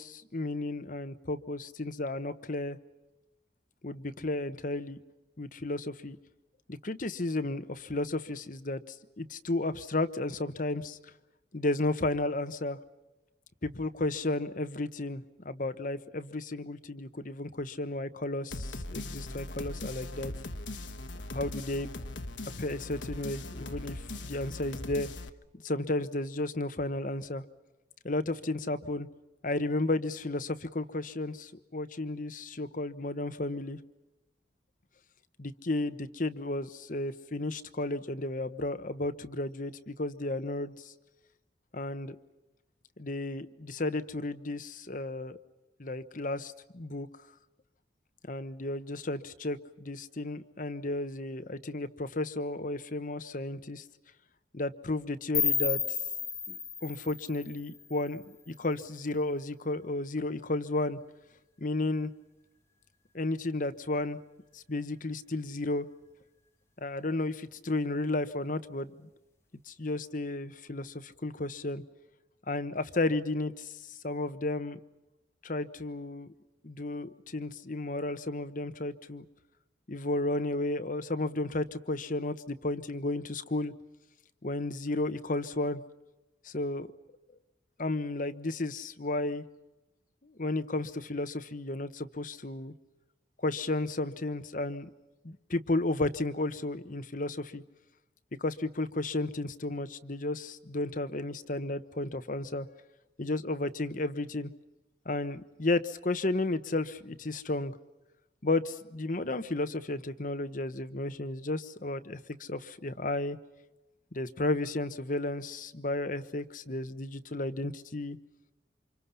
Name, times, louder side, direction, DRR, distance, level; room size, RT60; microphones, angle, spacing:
voice 1, 0.0-2.8 3.8-5.0 5.4-6.2 6.7-11.0 11.5-12.8 13.6-20.3 21.3-21.9 22.6-25.1 25.6-27.4 28.0-29.1 29.4-33.8 35.4-40.9 41.7-42.2 43.0-45.4 45.8-47.1 48.3-53.8 54.5-56.0 56.5-61.0 61.6-62.1 63.1-64.2 64.5-65.9 66.8-69.1 69.7-71.8 72.5-74.8 75.4-76.3 76.6-79.2 79.9-83.7 84.4-85.8 86.4-86.9 87.8-89.4 90.4-92.7 93.4-94.9 95.2-97.6 98.4-102.7 103.2-104.5 105.0-107.7 108.4-113.4 114.1-118.2, left 2 dB, 45° left, 10 dB, 1.0 m, -33 dB
sound 1, 18.5-25.3, left 2 dB, 75° left, 1.2 m, -40 dB
sound 2, 55.3-58.3, left 6 dB, 15° left, 1.8 m, -32 dB
28.5 x 26.5 x 5.7 m, 1.0 s
head